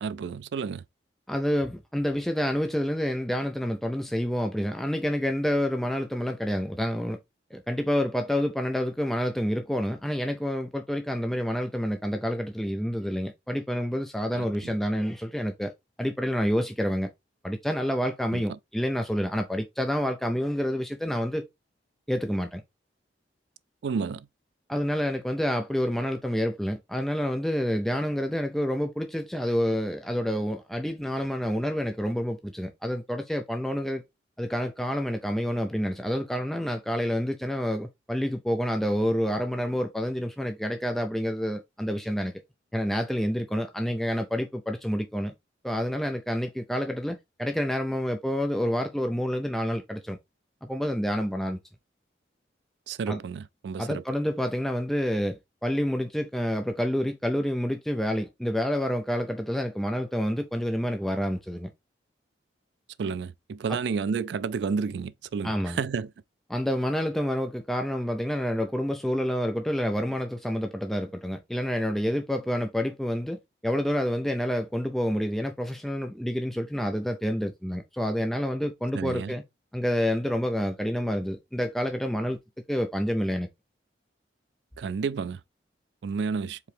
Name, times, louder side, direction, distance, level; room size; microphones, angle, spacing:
voice 1, 0.0-0.8 14.3-14.7 18.3-18.6 23.8-24.3 52.9-54.0 63.0-66.1 78.9-79.3 84.8-85.4 86.0-86.6, right 5 dB, 70° right, 0.3 m, -31 dB
voice 2, 1.3-7.2 7.5-15.7 16.0-17.1 17.4-21.4 22.1-22.6 24.7-34.0 34.4-42.3 42.7-45.3 45.6-50.2 50.6-51.6 53.1-53.2 53.8-61.7 63.7-63.8 65.4-65.8 66.5-79.4 79.7-82.4 82.7-83.5, equal, ahead, 0.4 m, -28 dB
4.7 x 3.0 x 3.3 m
head